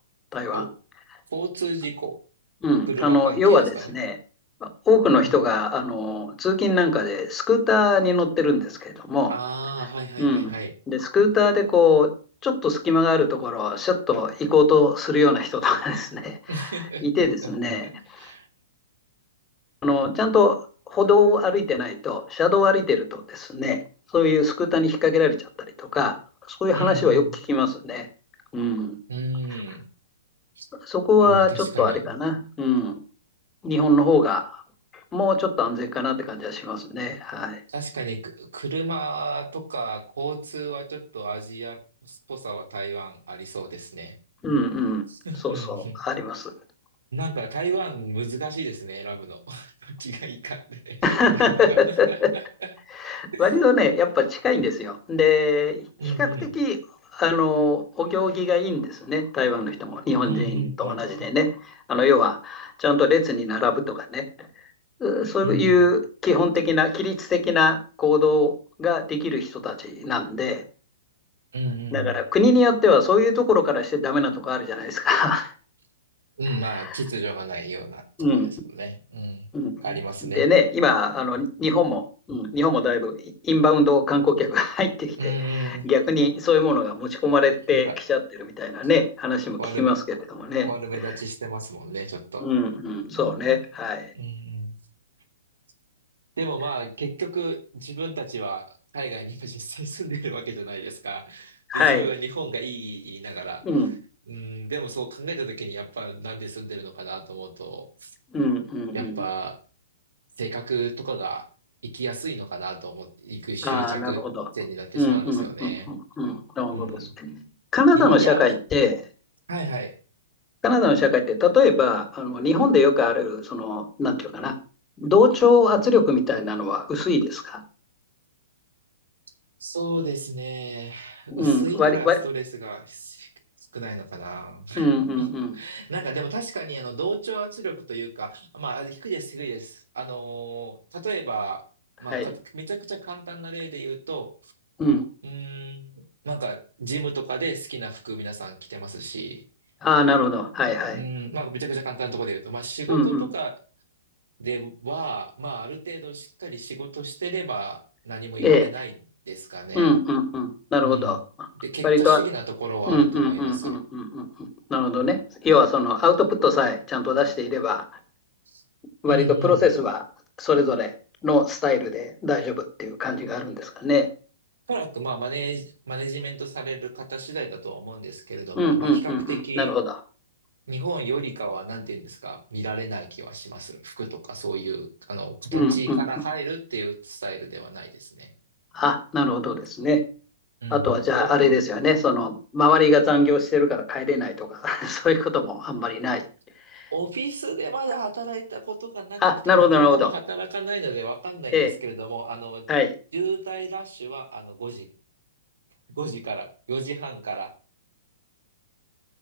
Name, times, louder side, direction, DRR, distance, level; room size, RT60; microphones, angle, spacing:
voice 1, 0.3-0.7 2.6-4.1 4.6-9.3 10.2-10.5 10.9-12.1 12.4-16.4 17.0-17.9 18.2-18.3 19.8-20.6 20.9-23.8 24.1-25.5 25.8-26.2 26.5-28.1 28.5-29.0 30.9-31.5 31.8-33.0 33.6-34.6 35.1-37.6 44.4-45.0 45.4-46.5 51.0-52.3 53.0-56.3 56.6-56.8 57.1-61.6 61.9-64.3 65.0-70.6 71.9-75.5 78.2-78.5 79.5-79.8 80.2-90.0 90.4-90.7 92.4-94.1 101.7-102.1 103.6-103.9 108.3-109.2 113.6-114.4 115.0-117.4 117.7-119.0 120.6-124.6 125.0-127.6 131.3-132.2 134.8-135.6 142.1-142.3 144.8-145.0 149.8-151.0 152.9-153.3 158.4-158.7 159.7-161.5 161.8-162.2 162.9-167.8 169.0-170.1 170.4-170.9 171.2-174.1 178.6-180.0 185.5-186.1 188.7-190.0 190.7-196.2 196.7-196.9 199.2-200.1 201.5-201.7 202.7-202.9, left 3 dB, 20° left, 7 dB, 3.3 m, -22 dB
voice 2, 1.3-2.2 2.9-3.9 5.2-5.3 9.3-10.7 16.5-17.1 17.4-17.5 17.9-18.5 26.7-27.4 29.1-29.9 30.6-30.7 31.2-32.0 37.7-44.1 45.1-46.0 47.1-52.7 53.3-53.5 56.0-56.5 60.2-61.3 65.4-65.8 71.5-72.2 76.4-78.0 78.3-79.5 79.8-80.5 85.2-85.9 87.7-88.0 89.6-89.9 90.5-92.5 94.1-94.8 96.4-103.6 104.3-108.1 108.9-109.6 110.4-111.5 111.8-114.2 114.5-115.9 116.7-117.1 117.9-118.6 119.5-120.0 129.6-133.3 133.7-134.9 135.2-135.3 135.5-141.6 142.0-144.5 145.2-145.9 146.2-149.4 150.9-153.5 154.4-158.9 159.3-159.9 160.8-161.2 161.6-163.8 168.5-168.6 169.1-169.7 174.7-179.7 180.7-188.3 190.6-191.3 196.9-202.6 203.1-204.9 206.0-207.5, right 3 dB, 80° right, 7 dB, 3.0 m, -32 dB
15.0 x 6.7 x 6.1 m, 0.36 s
hypercardioid pair, 120°, 0 cm